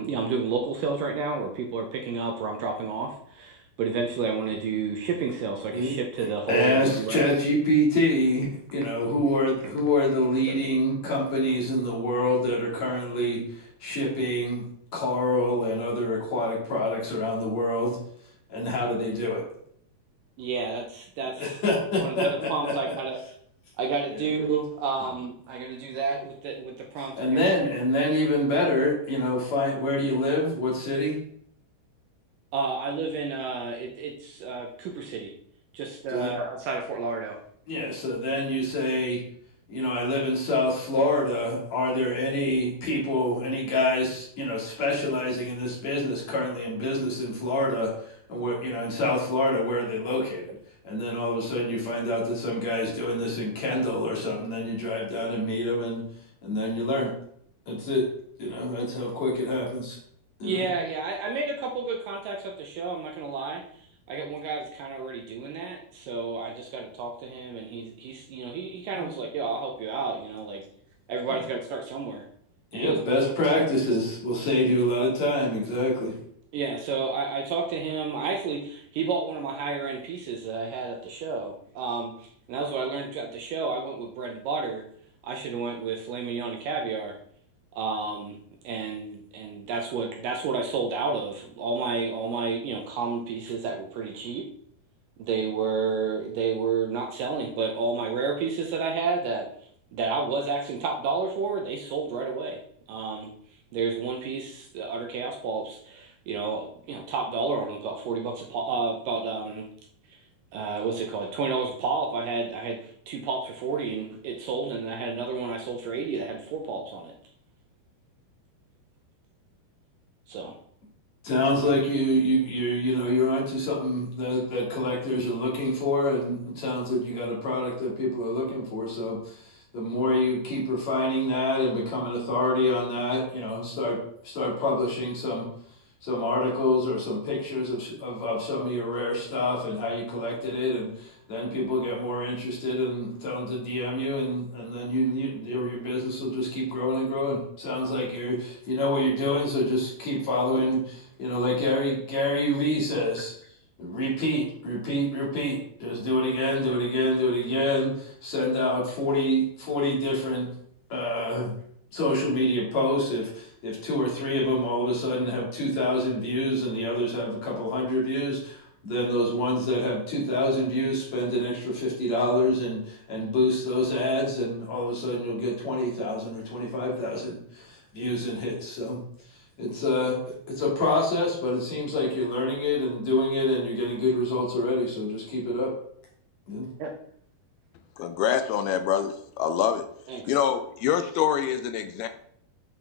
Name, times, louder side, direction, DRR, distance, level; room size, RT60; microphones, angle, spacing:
voice 1, 0.0-7.2 10.5-10.6 20.4-21.5 22.0-23.2 23.8-27.4 32.5-35.3 35.7-37.4 60.4-70.6 71.1-72.3 72.7-73.0 73.6-73.7 76.5-84.8 85.2-87.2 87.8-88.4 88.6-94.5 95.2-99.5 99.9-102.6 102.9-103.3 103.7-109.7 110.1-110.2 110.5-117.1 120.3-120.6 186.8-186.9 190.1-190.3, right 4 dB, 75° right, 3 dB, 2.1 m, -31 dB
voice 2, 6.5-18.0 18.5-19.4 21.4-22.9 24.1-24.2 27.2-31.2 36.1-36.3 37.7-39.2 39.7-50.5 50.8-56.0 56.4-57.1 57.7-58.1 58.4-60.0 60.4-60.6 68.9-69.1 72.7-76.2 121.2-135.5 136.0-153.3 153.8-160.5 160.9-161.5 161.9-179.0 179.6-185.8 186.5-186.7, left 1 dB, 50° left, -4 dB, 3.2 m, -27 dB
voice 3, 188.0-189.9 190.3-192.1, left 9 dB, 85° left, 10 dB, 2.5 m, -25 dB
8.4 x 5.5 x 3.5 m, 0.64 s
omnidirectional pair, 4.5 m